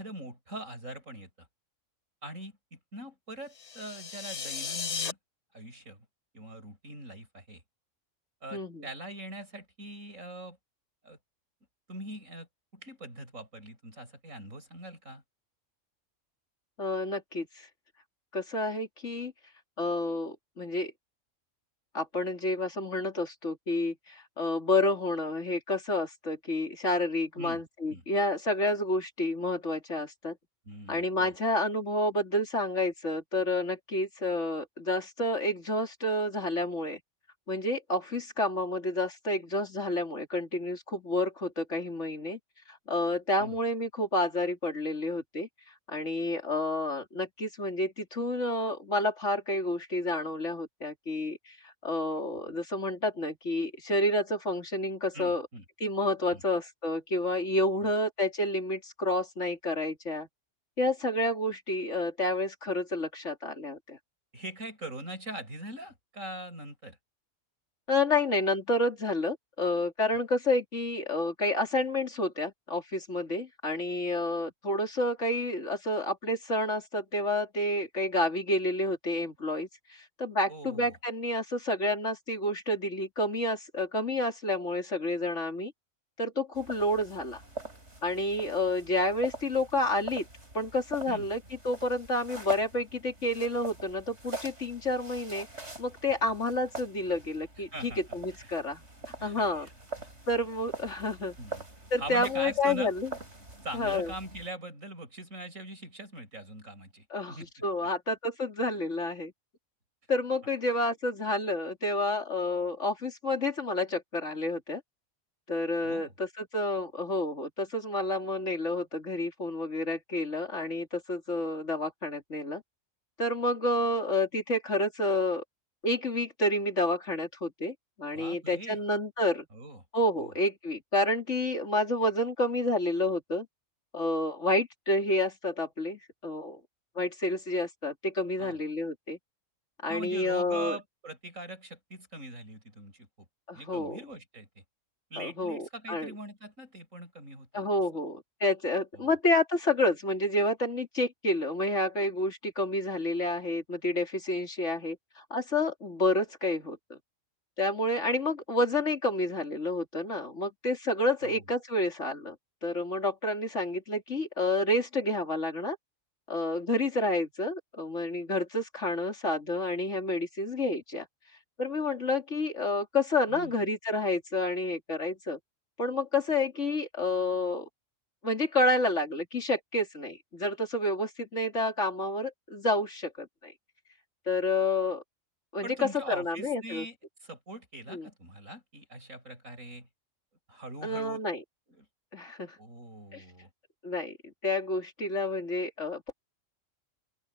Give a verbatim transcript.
एखादं मोठं आजारपण येतं आणि तिथनं परत अ, ज्याला दैनंदिन आयुष्य किंवा रुटीन लाईफ आहे, अ, हं, हं. त्याला येण्यासाठी अ, अ, तुम्ही अ, कुठली पद्धत वापरली? तुमचा असा काही अनुभव सांगाल का? अ, नक्कीच. कसं आहे, की अ, म्हणजे आपण जे असं म्हणत असतो, की अ, बरं होणं हे कसं असतं, की शारीरिक, हं, मानसिक हं, या सगळ्याच गोष्टी महत्त्वाच्या असतात. हं, आणि हं. माझ्या अनुभवाबद्दल सांगायचं तर अ, नक्कीच अ, जास्त एक्झॉस्ट अ, झाल्यामुळे म्हणजे ऑफिस कामामध्ये जास्त एक्झॉस्ट झाल्यामुळे कंटिन्यूअस खूप वर्क होतं काही महिने. अ, हं. त्यामुळे मी खूप आजारी पडलेले होते आणि अ, नक्कीच म्हणजे तिथून अ, मला फार काही गोष्टी जाणवल्या होत्या, की अ, जसं म्हणतात ना, की शरीराचं फंक्शनिंग हं, कसं हं, किती हं, महत्त्वाचं असतं किंवा हं. एवढं त्याचे लिमिट्स क्रॉस नाही करायच्या. या सगळ्या गोष्टी अ, त्यावेळेस खरंच लक्षात आल्या होत्या. हे काय कोरोनाच्या आधी झालं का नंतर? अ, नाही, नाही. नंतरच झालं. अ, कारण कसं आहे, की अ, काही असाइनमेंट्स होत्या ऑफिसमध्ये आणि अ, थोडंसं काही असं आपले सण असतात, तेव्हा ते काही गावी गेलेले होते एम्प्लॉईज. तर बॅक टू बॅक ओह! त्यांनी असं सगळ्यांनाच ती गोष्ट दिली. कमी अस अ, कमी असल्यामुळे सगळेजण आम्ही, तर तो खूप लोड झाला. आणि अ, ज्यावेळेस ती लोकं आलीत, पण कसं हं. झालं, की तोपर्यंत आम्ही बऱ्यापैकी ते केलेलं होतं ना, तर पुढचे तीन चार महिने मग ते आम्हालाच दिलं गेलं, की "ठीक आहे, तुम्हीच करा." हां. तर मग तर हां, म्हणजे त्यामुळे काय असतं काय ना, झालं चांगलं हां. काम केल्याबद्दल बक्षीस मिळण्याच्या ऐवजी शिक्षाच मिळते अजून कामाची. अ, हो, आता तसंच झालेलं आहे. तर मग हां. जेव्हा असं झालं, तेव्हा अ, ऑफिसमध्येच मला चक्कर आल्या होत्या. तर अ, ओह! तसंच अ, हो, हो. तसंच मला मग नेलं होतं. घरी फोन वगैरे केलं आणि तसंच अ, दवाखान्यात नेलं. तर मग अ, तिथे खरंच अ, एक वीक तरी मी दवाखान्यात होते आणि बापरे! त्याच्यानंतर हो, हो, हो, हो. एक वीक. कारण की माझं वजन कमी झालेलं होतं. अ, व्हाईट हे असतात आपले अ, व्हाईट सेल्स जे असतात ते कमी हां. झालेले होते हां, म्हणजे आणि अ, रोग अ, प्रतिकारक शक्तीच कमी झाली होती तुमची खूप. म्हणजे हो, गंभीर गोष्ट आहे ते. अ, हो प्लेटलेट्स का काहीतरी आणि म्हणतात ना, ते पण कमी होतात हो, असं. हो. त्याच्या मग हं. ते आता सगळंच म्हणजे जेव्हा त्यांनी चेक केलं, मग ह्या काही गोष्टी कमी झालेल्या आहेत, मग ती डेफिशियन्सी आहे, असं बरंच काही होतं. त्यामुळे आणि मग वजनही कमी झालेलं होतं ना, मग ते सगळंच हो. एकाच वेळेस आलं. तर मग डॉक्टरांनी सांगितलं, की रेस्ट घ्यावा लागणार. अ, घरीच राहायचं अ, आणि घरचंच खाणं साधं आणि ह्या मेडिसिन्स घ्यायच्या. तर मी म्हटलं, की अ, कसं ना हं. घरीच राहायचं आणि हे करायचं. पण मग कसं आहे, की अ, म्हणजे कळायला लागलं, की शक्यच नाही. जर तसं व्यवस्थित नाही तर कामावर जाऊच शकत नाही. तर अ, पण म्हणजे कसं तुमच्या करणार ना या सगळ्या ऑफिसने गोष्टी? सपोर्ट केला हं. का तुम्हाला, की अशा प्रकारे अ, हळू-हळू नाही. ओह! नाही. त्या गोष्टीला म्हणजे अ,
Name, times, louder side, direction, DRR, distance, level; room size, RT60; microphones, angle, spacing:
voice 1, 0.0-1.5 2.2-5.2 5.5-6.0 6.3-7.6 8.4-10.6 11.0-11.2 11.9-12.5 12.7-15.2 27.4-27.6 27.9-28.0 30.6-31.3 43.4-43.6 55.1-55.6 56.3-56.4 57.8-57.9 64.3-67.0 80.5-81.0 91.1-91.3 97.7-98.0 98.4-98.6 99.2-99.7 100.0-100.1 101.4-101.7 102.0-102.9 103.6-107.5 115.8-116.1 128.1-128.8 129.5-129.8 130.2-130.3 138.4-138.6 139.9-143.1 143.5-144.6 145.1-147.7 148.9-149.1 161.2-161.4 173.3-173.6 185.6-187.0 187.2-189.9 190.5-191.2 191.7-191.9 192.6-193.5, right 1 dB, 85° right, 7.7 m, -42 dB
sound 1, 3.5-5.1, left 6 dB, 40° left, 0.7 m, -35 dB
voice 2, 8.5-8.9 16.8-17.7 18.3-19.3 19.8-20.9 21.9-30.4 30.9-37.0 37.5-42.4 42.7-45.5 45.9-51.6 51.8-55.4 55.8-60.3 60.8-64.0 67.9-85.7 86.2-87.4 88.0-90.2 90.5-95.5 95.8-98.8 99.2-99.7 100.3-101.4 101.9-103.1 103.7-104.1 107.1-109.3 110.1-114.8 115.5-122.6 123.2-125.4 125.8-129.5 129.9-133.5 133.9-136.6 137.0-139.2 139.8-140.8 143.5-144.0 145.2-146.1 147.5-157.0 157.6-162.4 162.6-165.8 166.3-171.1 171.6-175.4 175.8-177.7 178.2-183.5 184.3-185.0 185.5-186.9 187.9-188.1 190.8-191.4 192.1-192.6 193.1-193.2 193.8-194.1 194.4-196.0, left 2 dB, 65° left, 3.7 m, -29 dB
sound 2, 86.5-104.5, right 3 dB, 60° right, 7.4 m, -44 dB
open air
omnidirectional pair, 1.3 m